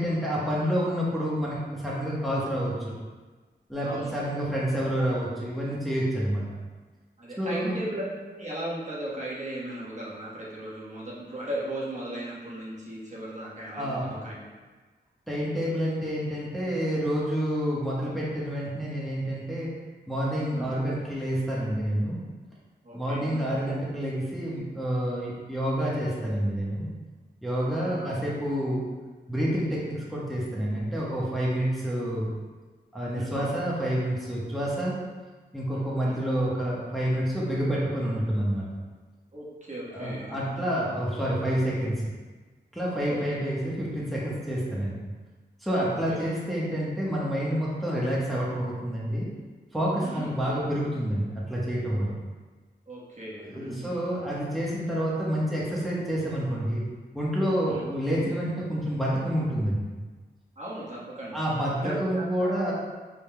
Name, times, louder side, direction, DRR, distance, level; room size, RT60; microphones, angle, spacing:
voice 1, 0.0-2.9 3.7-6.4 7.4-7.7 13.7-14.2 15.3-19.7 20.1-22.2 22.9-26.9 27.4-28.8 29.3-32.3 32.9-34.9 35.5-38.7 39.9-42.0 42.7-45.0 45.6-49.3 49.7-52.2 53.5-56.8 57.1-59.9 61.3-62.7, equal, ahead, -6 dB, 1.1 m, -28 dB
voice 2, 7.2-14.6 20.5-20.7 22.8-23.4 27.6-28.1 33.1-33.5 35.7-36.2 39.3-40.6 43.1-43.4 45.8-46.3 50.0-50.4 52.9-54.1 57.7-57.9 60.6-61.5 61.8-62.7, right 1 dB, 40° right, -6 dB, 1.2 m, -37 dB
6.4 x 3.6 x 2.2 m, 1.3 s
wide cardioid pair, 65°, 18 cm